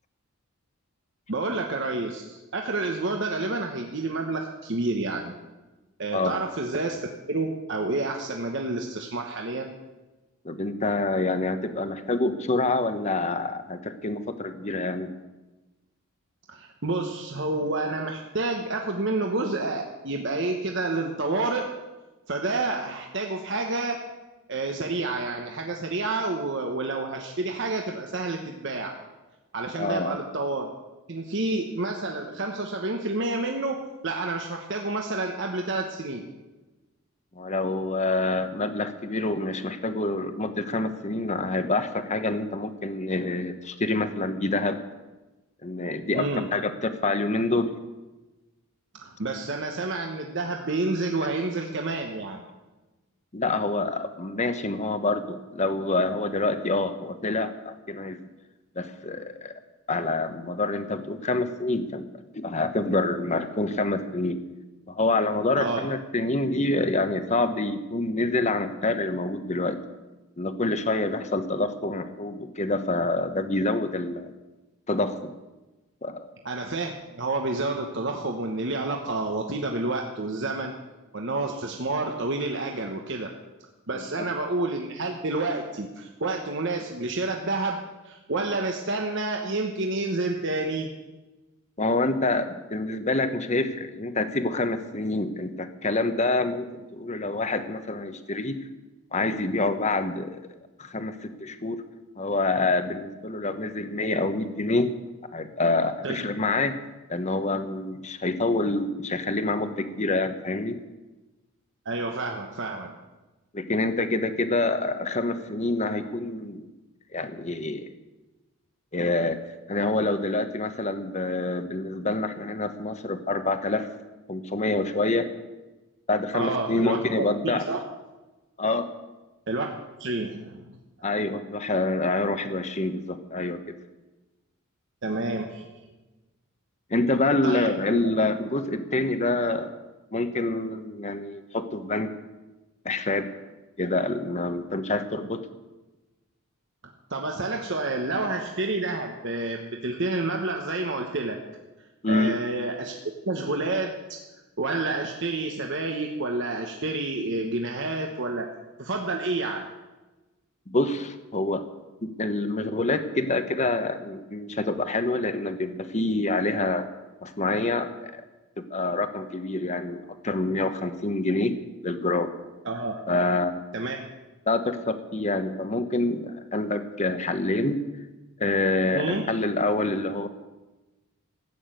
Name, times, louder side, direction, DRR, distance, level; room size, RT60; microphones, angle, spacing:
voice 1, 1.3-5.3 6.0-9.7 16.5-21.8 22.3-24.0 24.5-28.9 29.5-30.7 31.1-36.2 46.1-46.5 49.0-52.4 65.6-65.9 76.4-80.7 81.1-83.3 83.9-87.8 88.0-90.9 106.0-106.2 111.8-112.9 126.3-127.8 129.5-129.7 130.0-130.6 135.0-135.7 137.4-137.7 147.1-151.4 152.1-152.9 153.2-154.0 154.6-158.5 158.8-159.6 172.6-173.0 173.7-174.0 178.9-179.3, right 2 dB, 60° right, 2 dB, 1.2 m, -29 dB
voice 2, 10.4-15.1 29.8-30.2 37.3-44.8 45.6-47.7 53.3-58.2 58.8-59.5 59.9-62.1 62.3-64.4 64.9-69.8 70.4-74.3 74.9-75.2 76.0-76.3 83.9-84.0 91.8-98.6 99.1-100.5 100.8-101.8 102.2-104.9 105.3-106.7 107.1-110.7 113.5-116.6 117.1-117.9 118.9-119.4 119.7-123.9 124.3-125.3 126.1-127.7 128.6-128.9 131.0-133.6 136.9-139.7 140.1-142.1 142.8-143.3 143.8-145.4 152.0-152.4 160.7-161.6 162.0-166.9 167.2-168.2 168.7-171.6 171.8-172.3 173.1-173.5 174.5-177.8 178.4-180.3, left 2 dB, 30° left, 10 dB, 1.0 m, -26 dB
14.5 x 8.7 x 9.0 m, 1.1 s
head